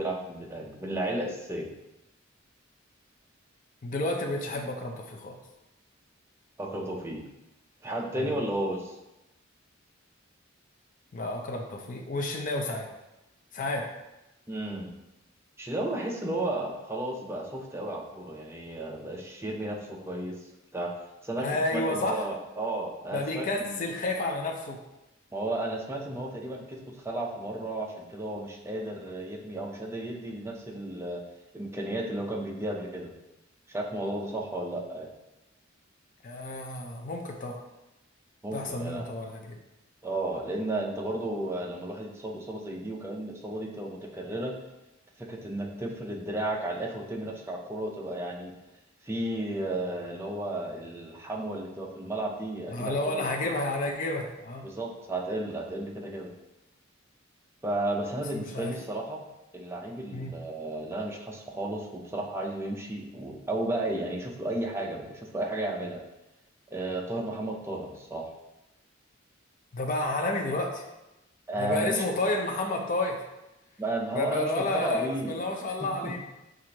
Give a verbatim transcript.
بيلعب في البداية من العيلة الأساسية. دلوقتي مبقتش احب اكرم توفيق خالص. أكرم توفيق. في حد تاني ولا هو بس؟ مع اكرم توفيق والشناوي ساعات ساعات. امم شناوي بحس ان هو خلاص بقى سوفت قوي على الكوره، يعني بقاش يرمي نفسه كويس بتاع، بس انا سمعت ايوه ان هو صح. اه انا بقى سمعت ان بيكسل خايف على نفسه. ما هو انا سمعت ان هو تقريبا كتفه اتخلع في مره، عشان كده هو مش قادر يرمي او مش قادر يدي نفس الامكانيات اللي هو كان بيديها قبل كده. مش عارف الموضوع ده صح ولا لا يعني. آه ممكن طبعا. ده ممكن احسن منه اه. طبعا اكيد. آه، لان انت برضو لما الواحد يتصاب اصابه زي دي، وكمان الاصابه دي تبقى متكرره، فكره انك تفرد دراعك على الاخر وترمي نفسك على الكوره وتبقى يعني في آه، اللي هو الحموه اللي بتبقى في الملعب دي اكيد اه لو انا هتقل. هجيبها على هجيبها اه. بالظبط، هتقل هتقل كده كده. فبس انا بس مش بالنسبه لي عارف. الصراحه اللعيب ال- مم. اللي انا مش حاسه خالص وبصراحه عايزه يمشي و- او بقى يعني يشوف له اي حاجه، يشوف له اي حاجه يعملها. آه، طاهر محمد طاهر الصراحه. ده بقى عالمي دلوقتي. ده آه بقى مش اسمه طاير محمد طيب. بقى بقى هو بقى انا مش مقتنع الولا بسم الله بيه. ما شاء الله عليه.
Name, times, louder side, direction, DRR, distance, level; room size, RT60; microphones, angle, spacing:
voice 1, 0.0-1.7 6.6-7.2 7.8-9.0 14.5-14.9 15.6-20.9 21.2-23.8 25.3-31.2 31.5-33.1 33.7-35.1 38.4-39.1 40.0-44.5 45.2-48.5 49.0-53.5 54.6-56.3 57.6-59.2 59.5-66.0 66.7-68.3 71.5-72.2 73.8-75.4 75.8-76.2, right 1 dB, 15° right, 0 dB, 0.5 m, -33 dB
voice 2, 3.8-5.4 8.2-8.4 11.1-12.9 13.5-13.9 21.4-22.2 23.1-24.8 36.2-37.6 38.5-39.6 52.7-54.7 58.3-58.8 60.1-60.4 69.7-70.9 71.6-73.2 74.1-76.2, left 2 dB, 40° left, 2 dB, 0.5 m, -31 dB
6.1 x 2.5 x 2.8 m, 0.97 s
head